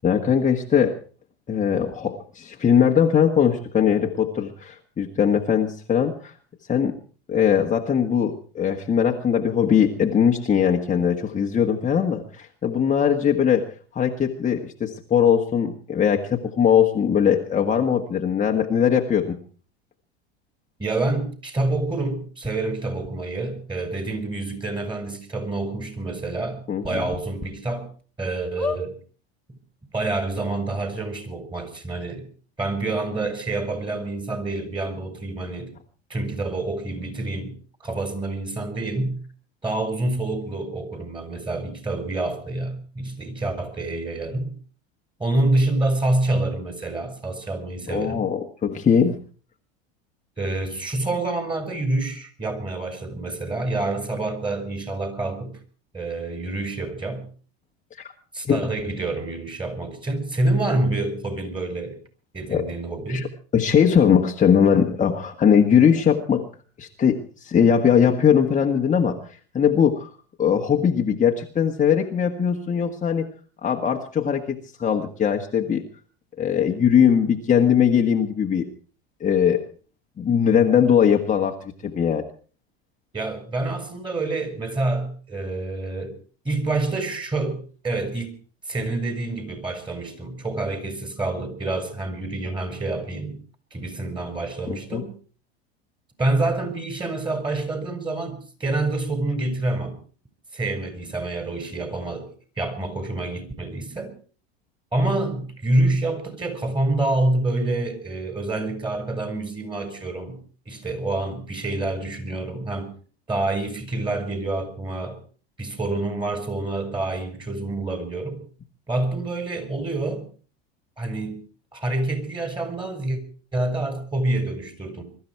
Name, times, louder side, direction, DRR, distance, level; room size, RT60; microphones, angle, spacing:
voice 1, 0.0-1.0 1.5-6.3 6.7-7.0 7.3-19.4 26.7-27.2 47.9-49.2 58.0-58.1 58.5-58.6 62.5-62.6 63.1-66.4 66.8-69.2 69.5-70.1 70.4-73.3 73.6-75.8 76.4-78.7 79.2-79.6 80.2-82.2 94.7-95.0, left 8 dB, 25° left, 1 dB, 1.7 m, -20 dB
voice 2, 20.8-27.9 28.2-28.9 29.9-32.3 32.6-35.7 36.1-37.5 37.8-39.2 39.6-44.5 45.2-48.3 50.4-55.6 55.9-57.3 58.3-62.0 62.3-63.3 83.1-86.2 86.4-88.4 88.7-93.4 93.7-95.1 96.2-100.0 100.5-102.3 102.6-104.1 104.9-110.4 110.6-112.9 113.3-115.2 115.6-118.4 118.9-120.2 121.0-121.4 121.7-123.2 123.5-125.0, right 2 dB, 15° right, 7 dB, 5.0 m, -27 dB
sound 1, 22.4-22.5 23.0-23.1 24.1-24.2 24.5-24.6 25.0-25.1 26.8-27.5 28.0-28.1 28.5-28.8 29.7-29.8 30.0-30.1, left 4 dB, 5° left, 1.8 m, -31 dB
22.5 x 13.0 x 4.6 m, 0.40 s
hypercardioid pair, 100°, 32 cm